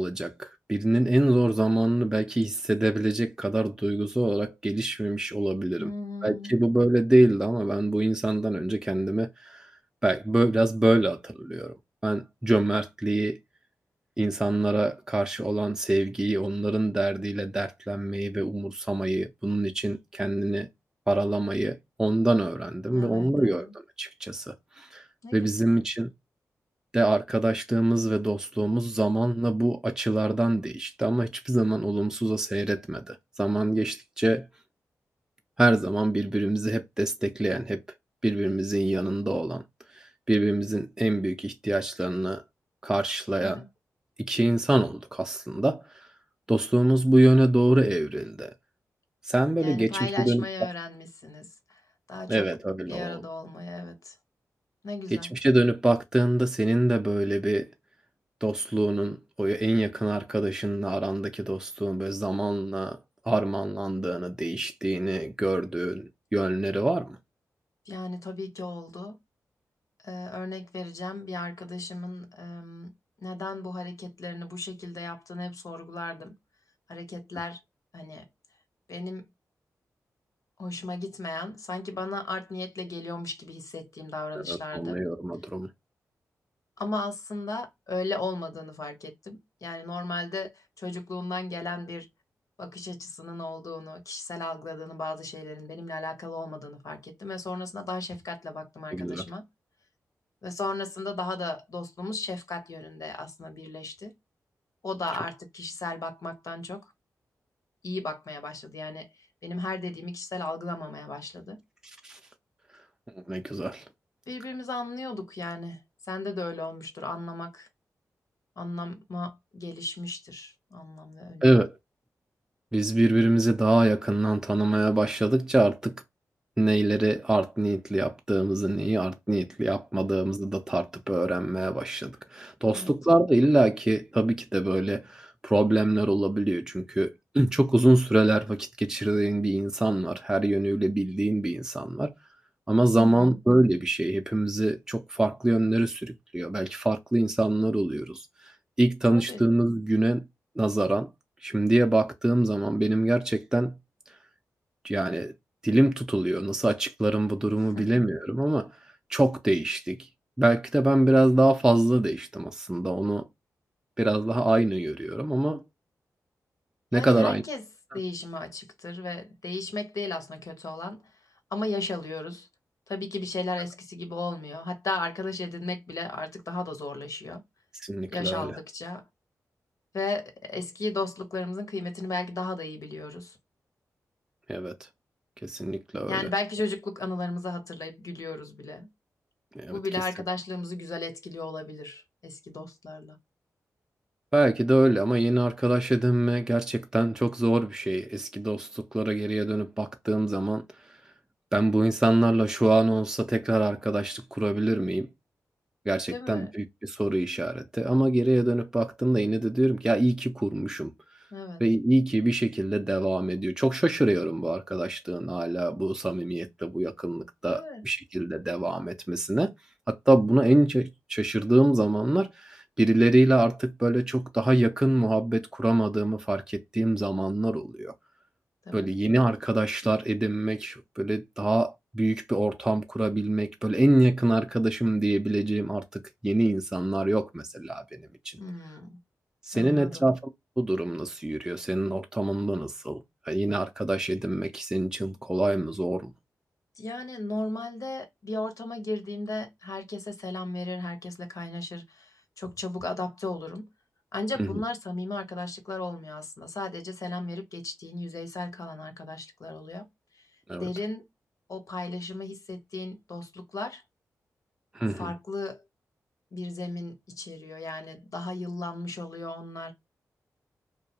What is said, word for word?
olacak, birinin en zor zamanını belki hissedebilecek kadar duygusal olarak gelişmemiş olabilirim. Hımm. Belki bu böyle değildi ama ben bu insandan önce kendimi bel bö biraz böyle hatırlıyorum. Ben cömertliği, insanlara karşı olan sevgiyi, onların derdiyle dertlenmeyi ve umursamayı, bunun için kendini paralamayı ondan öğrendim ve Evet. onda gördüm açıkçası. Ne Ve güzel. bizim için de arkadaşlığımız ve dostluğumuz zamanla bu açılardan değişti ama hiçbir zaman olumsuza seyretmedi. Zaman geçtikçe her zaman birbirimizi hep destekleyen, hep birbirimizin yanında olan, birbirimizin en büyük ihtiyaçlarını Evet. karşılayan iki insan olduk aslında. Dostluğumuz bu yöne doğru evrildi. Sen böyle Yani geçmişe dönüp paylaşmayı bak öğrenmişsiniz. Daha çok Evet, öyle bir arada oldu. olmayı, evet. Ne güzel. Geçmişe dönüp baktığında senin de böyle bir dostluğunun, o en yakın arkadaşınla arandaki dostluğun böyle zamanla harmanlandığını, değiştiğini gördüğün yönleri var mı? Yani tabii ki oldu. Eee, örnek vereceğim. Bir arkadaşımın, emm, neden bu hareketlerini bu şekilde yaptığını hep sorgulardım. Hareketler, hani, benim hoşuma gitmeyen, sanki bana art niyetle geliyormuş gibi hissettiğim Evet, davranışlardı. anlıyorum o durumu. Ama aslında öyle olmadığını fark ettim. Yani normalde çocukluğundan gelen bir bakış açısının olduğunu, kişisel algıladığını, bazı şeylerin benimle alakalı olmadığını fark ettim ve sonrasında daha şefkatle baktım Ne güzel. arkadaşıma ve sonrasında daha da dostluğumuz şefkat yönünde aslında birleşti. O da Çok artık kişisel bakmaktan çok iyi bakmaya başladı. Yani benim her dediğimi kişisel algılamamaya başladı. ne güzel. Birbirimizi anlıyorduk yani. Sende de öyle olmuştur. Anlamak, anlama gelişmiştir. Anlam ve önem. Evet, biz birbirimizi daha yakından tanımaya başladıkça artık neyleri art niyetli yaptığımızı, neyi art niyetli yapmadığımızı da tartıp öğrenmeye başladık. Evet. Dostluklarda illaki tabii ki de böyle problemler olabiliyor çünkü çok uzun süreler vakit geçirdiğin bir insan var, her yönüyle bildiğin bir insan var ama Hı hı. zaman böyle bir şey, hepimizi çok farklı yönlere sürüklüyor. Belki farklı insanlar oluyoruz. İlk Tabii. tanıştığımız güne nazaran şimdiye baktığım zaman benim gerçekten, yani, dilim tutuluyor. Nasıl açıklarım bu durumu bilemiyorum ama çok değiştik. Belki de ben biraz daha fazla değiştim aslında. Onu biraz daha aynı görüyorum ama ne Yani kadar aynı herkes değişime açıktır ve değişmek değil aslında kötü olan ama yaş alıyoruz. Tabii ki bir şeyler eskisi gibi olmuyor. Hatta arkadaş edinmek bile artık daha da zorlaşıyor Kesinlikle yaş öyle. aldıkça ve eski dostluklarımızın kıymetini belki daha da iyi biliyoruz. Evet, kesinlikle Yani öyle. belki çocukluk anılarımızı hatırlayıp gülüyoruz bile. Bu Evet, bile kesin. arkadaşlığımızı güzel etkiliyor olabilir eski dostlarla. Belki de öyle ama yeni arkadaş edinme gerçekten çok zor bir şey. Eski dostluklara geriye dönüp baktığım zaman ben bu insanlarla şu an olsa tekrar arkadaşlık kurabilir miyim? Değil Gerçekten mi? büyük bir soru işareti ama geriye dönüp baktığımda yine de diyorum ki ya iyi ki kurmuşum ve Evet. iyi ki bir şekilde devam ediyor. Çok şaşırıyorum bu arkadaşlığın hâlâ bu samimiyette, bu yakınlıkta bir Evet. şekilde devam etmesine. Hatta buna en ça şaşırdığım zamanlar birileriyle artık böyle çok daha yakın muhabbet kuramadığımı fark ettiğim zamanlar oluyor. Değil Böyle mi? yeni arkadaşlar edinmek, böyle daha büyük bir ortam kurabilmek, böyle en yakın arkadaşım diyebileceğim artık yeni insanlar yok mesela benim için. Hımm. Senin Anladım. etrafında bu durum nasıl yürüyor? Senin ortamında nasıl? Ha, yeni arkadaş edinmek senin için kolay mı, zor mu? Yani, normalde bir ortama girdiğimde herkese selam verir, herkesle kaynaşır, çok çabuk adapte olurum. Hı Ancak hı. bunlar samimi arkadaşlıklar olmuyor aslında. Sadece selam verip geçtiğin, yüzeysel kalan arkadaşlıklar oluyor. Evet. Derin, o paylaşımı hissettiğin dostluklar Hı hı. farklı bir zemin içeriyor. Yani, daha yıllanmış oluyor onlar.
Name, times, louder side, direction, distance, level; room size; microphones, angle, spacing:
voice 1, 0.0-5.9 6.2-9.7 10.0-11.7 12.0-13.4 14.2-20.7 21.1-23.7 24.0-25.0 25.3-26.1 26.9-34.5 35.6-37.8 38.2-39.6 39.9-42.4 42.8-43.6 44.2-46.1 46.5-48.5 49.2-50.4 52.3-53.2 55.1-57.7 58.4-63.0 63.3-67.2 84.5-85.7 98.9-99.2 112.0-112.2 113.3-113.8 121.4-121.8 122.7-125.9 126.6-142.1 142.7-150.2 150.6-151.1 151.4-153.7 154.8-155.3 155.6-158.7 159.1-160.1 160.4-163.3 164.0-165.6 166.9-167.4 177.8-178.4 184.5-184.8 185.4-186.2 189.5-189.8 194.3-200.6 201.5-205.1 205.9-210.9 211.6-219.5 219.9-227.9 228.7-238.4 239.4-240.2 240.6-246.1 254.4-254.5 260.5-260.7 264.7-265.1, right 1 dB, 10° right, 0.4 m, -25 dB
voice 2, 5.8-6.6 22.9-23.7 25.2-25.8 43.4-43.7 49.6-51.8 52.1-52.5 52.9-54.2 54.8-55.3 67.9-69.2 70.0-72.9 73.2-76.3 76.9-77.6 77.9-78.3 78.9-79.2 80.6-85.0 86.8-92.1 92.6-99.4 100.4-104.1 104.8-106.8 107.8-111.6 114.3-115.8 116.1-117.7 118.6-121.5 132.6-132.9 142.9-143.4 149.1-149.5 157.7-157.9 166.9-167.6 167.9-171.0 171.5-172.5 172.9-177.4 178.1-179.1 179.9-183.4 186.1-188.9 189.7-193.2 206.1-206.5 211.3-211.6 217.4-217.8 228.7-228.9 238.4-239.0 239.5-240.1 246.8-253.7 254.1-259.9 260.1-260.3 260.5-261.1 261.5-263.8 265.0-265.6 266.3-269.7, left 2 dB, 60° left, 0.8 m, -35 dB
2.3 x 2.2 x 2.9 m
cardioid pair, 55°, 6 cm